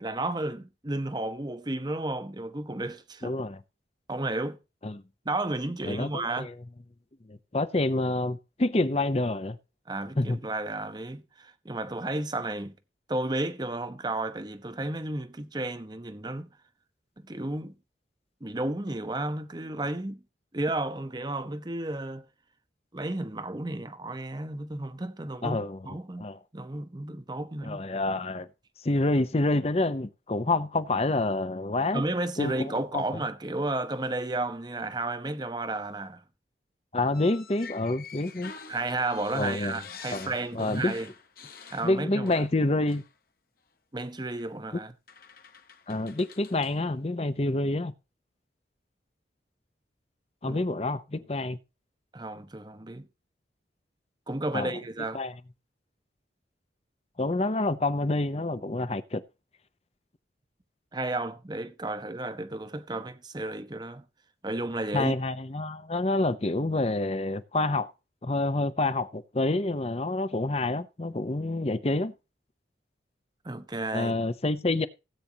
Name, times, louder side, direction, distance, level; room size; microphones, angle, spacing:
voice 1, 0.0-3.4 4.1-4.6 5.2-6.5 9.9-12.7 13.1-16.5 17.2-17.8 18.4-20.2 20.5-22.2 22.9-26.3 26.5-27.8 31.9-36.2 38.7-41.1 41.7-42.4 43.9-44.9 50.4-50.6 52.1-53.1 54.3-55.2 60.9-64.0 64.4-65.2 73.4-74.1, right 2 dB, 20° right, 0.8 m, -32 dB
voice 2, 3.2-3.6 4.8-5.0 5.9-6.5 7.3-9.6 10.2-10.4 25.4-25.8 26.2-26.4 27.6-28.5 28.8-32.0 32.4-33.2 36.9-38.5 39.3-39.8 40.1-41.0 41.8-43.0 45.9-47.9 50.4-51.6 54.5-54.7 55.1-55.3 57.2-59.2 64.9-67.9 68.2-72.1 73.9-74.9, left 2 dB, 35° left, 0.7 m, -28 dB
sound 1, 37.1-42.6 42.9-43.1 44.3-44.5 45.1-46.8, left 6 dB, 50° left, 1.2 m, -47 dB
17.0 x 8.6 x 2.9 m
head